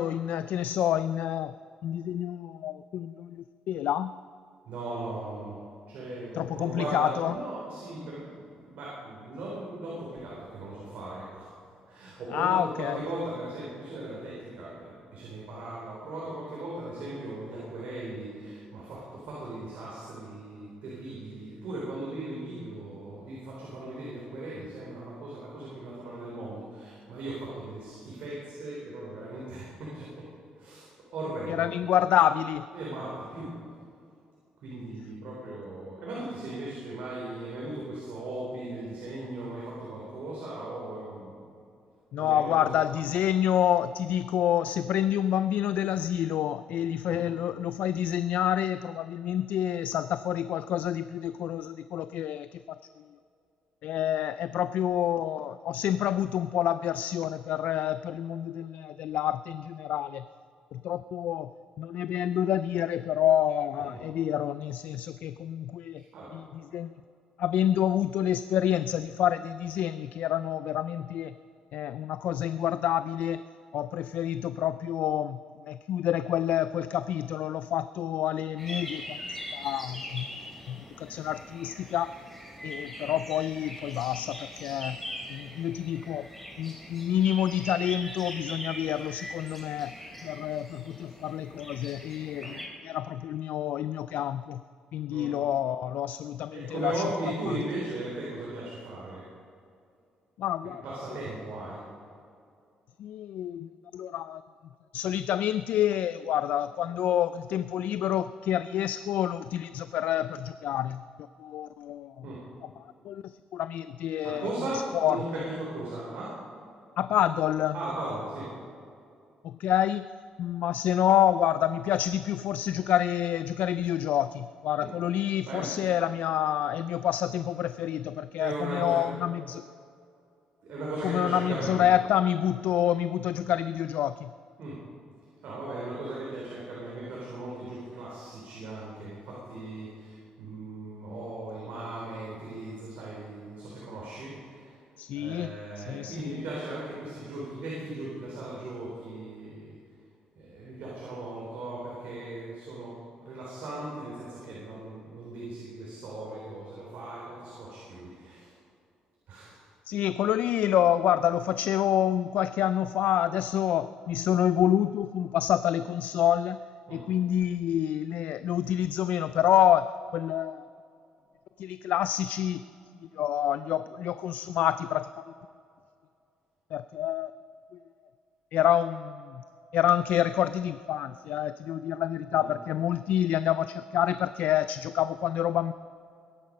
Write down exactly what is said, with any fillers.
in, che ne so, in, in disegno con l'olio su tela? No, cioè, troppo complicato? Guarda, no, sì, per, ma non, non complicato perché non lo so fare. Ho Ah, provato ok. qualche volta, per esempio, questa è la tecnica, bisogna impararla. Ho provato qualche volta, ad esempio, gli acquerelli, ma ho fatto, ho fatto dei disastri terribili. Eppure quando vedo un video, ti faccio fanno vedere gli acquerelli, sembra una cosa, la cosa più naturale del mondo. Ma io ho fatto delle schifezze che proprio veramente Erano orrende. inguardabili. E ma di più. Quindi proprio... E ma tu ti sei invece mai, hai mai avuto questo hobby del disegno, mai fatto qualcosa o No, neanche guarda, il così? disegno, ti dico, se prendi un bambino dell'asilo e gli fai- lo, lo fai disegnare, probabilmente salta fuori qualcosa di più decoroso di quello che, che faccio io. È, è proprio, ho sempre avuto un po' l'avversione per, per il mondo del- dell'arte in generale. Purtroppo non è bello da dire, però è vero, nel senso che comunque i Ah, disegni, avendo avuto l'esperienza di fare dei disegni che erano veramente eh, una cosa inguardabile, ho preferito proprio eh, chiudere quel, quel capitolo. L'ho fatto alle medie quando si fa mm, educazione artistica, e però poi, poi basta perché mm, io ti dico, un un minimo di talento bisogna averlo, secondo me, per, per poter fare le cose, e era proprio il mio, il mio campo, quindi mm. l'ho l'ho E assolutamente come lasciato da hobby tu parte. invece a te cosa piace fare? Ma Che guarda, passatempo hai? sì, allora, solitamente, guarda, quando il tempo libero che riesco lo utilizzo per, per giocare. Gioco a Mm. paddle, A sicuramente come cosa? Non ho sport. capito cosa. Ah? A paddle. Ah, paddle, sì. Ok, ma se no, guarda, mi piace di più forse giocare, giocare ai videogiochi. Guarda, quello Mm. lì Beh, forse è la mia, è il mio passatempo preferito è perché come una cosa, ho una mezzo- è una cosa che come ho una piace anche a me. mezz'oretta mi butto, mi butto a giocare ai videogiochi. Mm. No, vabbè, è una cosa che piace anche a me. Mi piacciono molto i giochi classici anche. Infatti, mm, ho il Mame, utilizzo, sai, non so se conosci. Sì, sì, Eh, quindi mi sì. piacciono anche questi giochi, i vecchi giochi da sala giochi. Eh, mi piacciono molto perché sono rilassanti, nel senso che non, non devi seguire storie, cose, lo fai, quanti scocci chiudi. Sì, quello lì lo, guarda, lo facevo un qualche anno fa, adesso mi sono evoluto, sono passato alle console e Mm. quindi le- lo utilizzo meno, però quel, giochi lì classici sì, li ho, li ho- li ho consumati praticamente tutti, perché era un, era anche ricordi di infanzia, eh, ti devo dire la verità, Mm. perché molti li andavo a cercare perché ci giocavo quando ero bambino.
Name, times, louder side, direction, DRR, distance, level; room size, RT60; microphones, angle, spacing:
voice 1, 0.0-1.5 1.8-4.1 6.3-7.3 12.3-13.1 31.4-32.7 42.1-52.8 53.8-60.2 60.7-61.5 61.8-66.0 66.3-66.9 67.4-71.3 71.7-73.4 73.7-75.4 75.6-80.3 80.7-82.1 82.6-85.0 85.3-86.3 86.6-89.9 90.2-94.6 94.9-97.6 100.4-101.2 103.0-104.4 104.9-111.0 111.4-112.3 112.6-112.7 113.0-115.4 117.0-117.8 119.4-120.1 120.4-129.7 131.0-134.3 145.0-146.5 159.9-166.6 166.9-170.6 171.6-172.6 173.1-175.2 176.7-177.3 178.5-179.4 179.7-185.7, left 11 dB, 75° left, 14 dB, 0.4 m, -28 dB
voice 2, 4.7-5.6 5.9-11.6 11.9-30.3 30.6-32.1 32.7-33.5 34.6-41.4 42.2-43.1 47.1-47.2 63.8-64.0 66.1-66.3 95.1-95.3 96.5-99.2 100.8-101.8 112.2-112.4 114.2-116.3 117.7-118.5 124.8-124.9 125.5-125.8 127.5-127.6 128.3-129.0 130.6-131.9 134.6-134.8 135.4-144.8 145.1-149.7 150.4-153.0 153.2-158.5 159.3-159.6 166.9-167.0 182.3-182.5, right 2 dB, 75° right, -5 dB, 4.1 m, -38 dB
sound 1, 78.6-92.7, left 1 dB, 5° left, 3.3 m, -41 dB
21.5 x 10.5 x 5.4 m, 2.4 s
cardioid pair, 120°, 3 cm